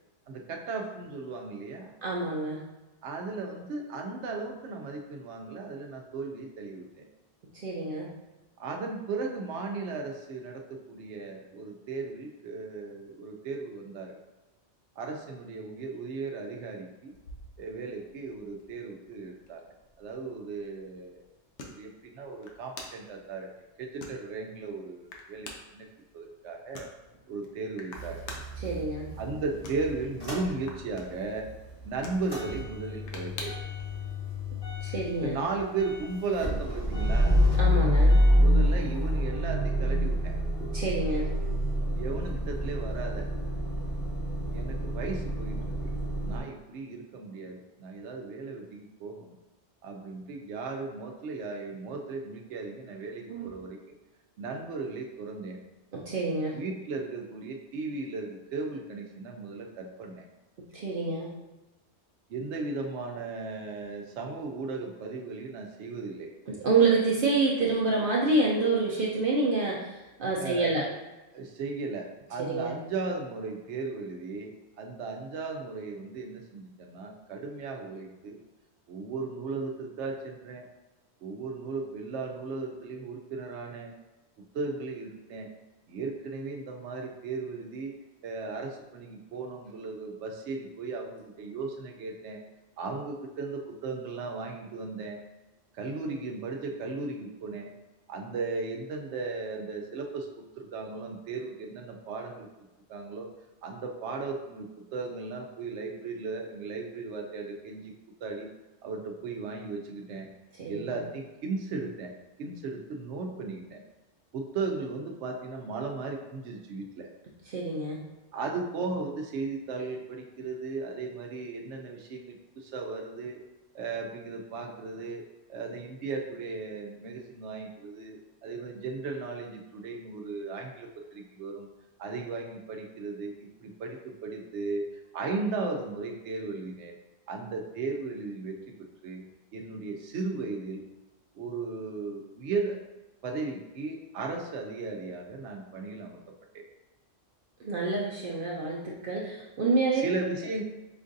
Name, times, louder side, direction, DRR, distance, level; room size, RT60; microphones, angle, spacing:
voice 1, 0.3-1.9 3.0-7.1 8.6-14.2 15.0-17.1 17.6-19.6 20.0-21.2 21.7-23.5 23.8-25.9 26.1-26.9 27.3-28.2 29.2-31.5 31.8-33.5 35.1-37.4 38.4-40.4 41.9-43.3 44.5-45.9 46.2-49.4 49.8-53.9 54.4-55.6 56.5-60.2 62.3-66.3 70.3-70.8 71.3-74.5 74.8-78.4 78.9-80.7 81.2-83.9 84.4-85.5 85.9-87.9 88.2-92.4 92.8-95.2 95.7-97.7 98.1-102.5 102.9-103.3 103.6-107.9 108.2-108.5 108.8-110.3 110.7-113.8 114.3-117.1 118.3-123.4 123.7-125.2 125.5-131.7 132.0-134.9 135.1-137.0 137.3-138.8 139.0-139.2 139.5-140.8 141.3-142.8 143.2-146.2 146.5-146.6 149.9-150.6, right 3 dB, 90° right, 2 dB, 0.9 m, -36 dB
voice 2, 2.0-2.6 7.5-8.1 28.6-29.1 34.8-35.4 37.6-38.2 40.7-41.3 53.3-53.6 55.9-56.6 60.7-61.3 66.5-70.8 72.4-72.7 110.6-111.0 117.5-118.0 147.6-150.0, right 3 dB, 60° right, -4 dB, 0.7 m, -28 dB
sound 1, 17.1-33.8, left 2 dB, 90° left, 0.9 m, -49 dB
Motor vehicle (road) / Engine starting / Idling, 27.9-31.1 31.4-46.4, equal, 20° left, 0.9 m, -28 dB
5.1 x 2.4 x 2.6 m, 1.1 s
omnidirectional pair, 1.1 m